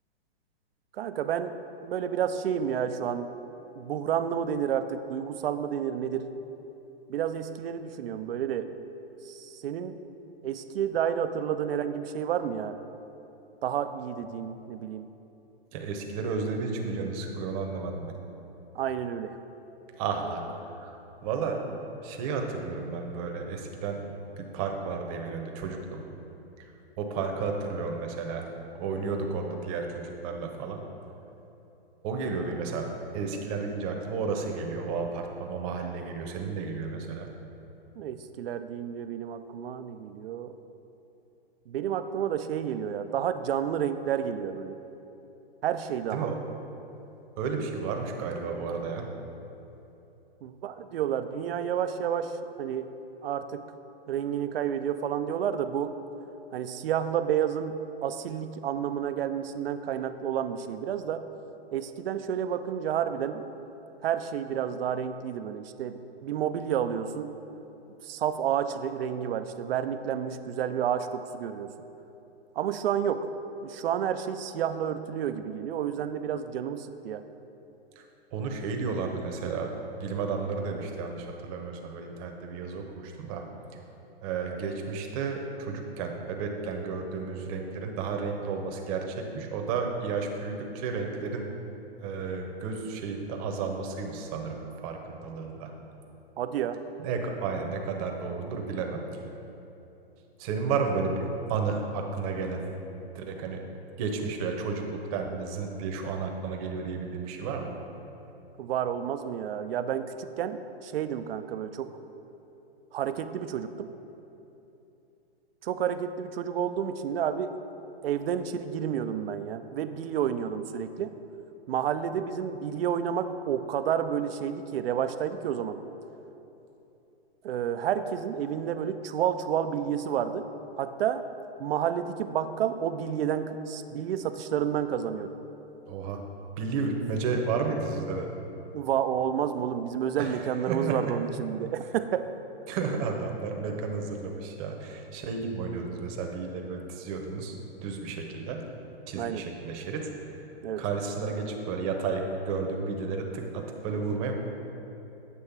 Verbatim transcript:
Kanka ben böyle biraz şeyim ya şu an. Buhranlı mı denir artık, duygusal mı denir nedir? Biraz eskileri düşünüyorum böyle de. Senin eskiye dair hatırladığın herhangi bir şey var mı ya? Daha iyi dediğin ne bileyim. Ya eskileri özlediği için mi canı sıkılıyor onu anlamadım ben. Aynen öyle. Ah lan. Valla şeyi hatırlıyorum ben böyle. Eskiden bir park vardı Eminönü'nde çocuktum. O parkı hatırlıyorum mesela. Oynuyorduk orada diğer çocuklarla falan. O geliyor bir mesela. Eskiler deyince aklıma orası geliyor. O apartman, o mahalle geliyor. Senin de geliyor mesela. Eskiler deyince benim aklıma ne geliyor? Benim aklıma da şey geliyor ya. Daha canlı renkler geliyor böyle. Her şey Değil mi? daha. Öyle bir şey varmış galiba bu arada ya. Var diyorlar. Dünya yavaş yavaş hani artık rengini kaybediyor falan diyorlar da bu hani siyahla beyazın asillik anlamına gelmesinden kaynaklı olan bir şey biraz da eskiden şöyle bakınca harbiden her şey biraz daha renkliydi böyle işte bir mobilya alıyorsun saf ağaç rengi var işte verniklenmiş güzel bir ağaç dokusu görüyorsun. Ama şu an yok. Şu an her şey siyahla örtülüyor gibi geliyor. O yüzden de biraz canım sıktı ya. Onu şey diyorlardı mesela. Bilim adamları demişti yanlış hatırlamıyorsam. Ben internette bir yazı okumuştum da. Ee, geçmişte çocukken, bebekken gördüğümüz renklerin daha renkli olması gerçekmiş. O da yaş büyüdükçe renklerin e, göz şeyinde azalmasıymış sanırım farkındalığında. Hadi ya. Ne, aynen ne kadar doğrudur bilemem. Senin var mı böyle bir anı aklına gelen? Direkt hani geçmiş veya çocukluk dendiğinde zıt diye şu an aklıma geliyor diyebildiğin bir şey var mı? Var olmaz mı ya? Ya ben küçükken şeydim kanka böyle çok hareketli bir çocuktum. Çok hareketli bir çocuk olduğum için de abi evden içeri girmiyordum ben ya. Ve bilye oynuyordum sürekli. Mahallede bizim bilye oynamak o kadar böyle şeydi ki, revaçtaydı ki o zaman. Ee, herkesin evinde böyle çuval çuval bilyesi vardı. Hatta mahalledeki bakkal o bilyeden, bilye satışlarından kazanıyordu. Oha. Bilye bilmece var mıydı sizde de? Va o olmaz mı oğlum? Bizim özel mekanlarımız vardı onun için bir de. Adamlar mekan hazırlamış ya. Şey gibi oynuyordunuz mesela biriyle böyle diziyordunuz düz bir şekilde. Çizgi Aynen. şekilde şerit. Evet. Karşısına geçip böyle yatay gördüğüm bilgileri tık atıp böyle vurmaya mı?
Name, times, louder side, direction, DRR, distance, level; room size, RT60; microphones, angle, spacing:
voice 1, 1.0-1.5 1.8-3.3 3.8-6.3 7.1-8.7 9.2-10.0 10.4-12.8 13.6-15.1 18.8-19.4 38.0-40.5 41.7-44.8 45.6-46.3 50.4-52.9 53.2-53.6 54.1-55.9 56.5-61.3 61.7-63.5 64.0-67.3 68.0-71.7 72.6-73.3 73.6-77.2 96.4-96.8 108.6-111.9 112.9-113.9 115.6-117.5 118.0-121.1 121.7-125.8 127.4-130.5 130.8-131.2 131.6-135.3 138.7-142.3 149.2-149.4 150.6-150.8, right 9 dB, 70° right, 11 dB, 0.4 m, -30 dB
voice 2, 15.7-18.1 20.0-20.4 20.8-21.6 22.0-24.0 24.4-26.0 27.0-28.5 28.7-30.8 32.0-32.9 33.1-37.3 46.1-46.4 47.4-49.1 78.3-79.7 80.0-83.4 84.2-91.5 92.0-95.7 97.0-99.0 100.4-102.6 103.1-103.7 104.0-107.7 135.9-136.2 136.6-138.3 140.2-141.0 142.7-147.6 147.8-148.6 149.1-150.1 150.8-154.3, right 4 dB, 35° right, 3 dB, 0.8 m, -32 dB
8.3 x 3.2 x 5.9 m, 3.0 s
hypercardioid pair, 130°, 31 cm